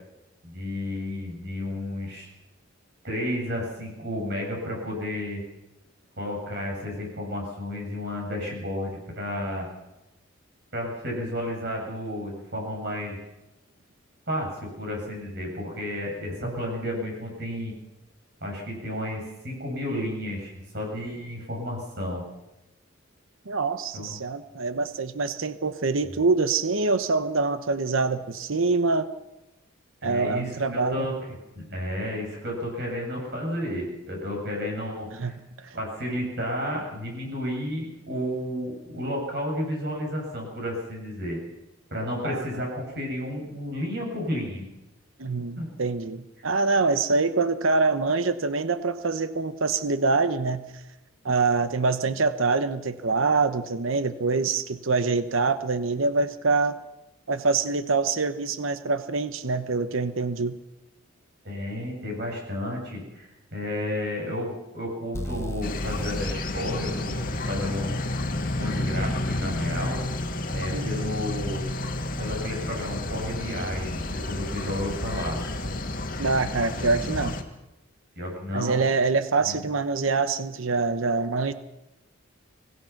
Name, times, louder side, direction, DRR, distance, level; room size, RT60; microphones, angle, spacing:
voice 1, 0.4-2.3 3.0-5.4 6.2-9.7 10.7-13.2 14.3-17.7 18.4-22.2 23.9-24.2 30.0-31.2 31.6-35.4 35.7-41.4 41.9-44.6 45.6-45.7 61.4-68.0 68.6-70.0 70.5-71.6 72.2-75.4 78.2-78.8 79.4-79.6, left 1 dB, 55° right, 0 dB, 7.8 m, -32 dB
voice 2, 23.5-29.1 30.0-31.0 35.2-35.3 35.6-35.7 42.2-42.4 45.2-50.6 51.2-56.8 57.3-60.5 70.7-70.9 76.2-77.4 78.5-81.5, right 4 dB, 80° right, 11 dB, 1.0 m, -25 dB
sound 1, 65.1-69.1, left 1 dB, 15° left, 1.2 m, -37 dB
sound 2, 65.6-77.4, left 2 dB, 45° left, 1.9 m, -31 dB
26.0 x 17.0 x 5.9 m, 0.95 s
head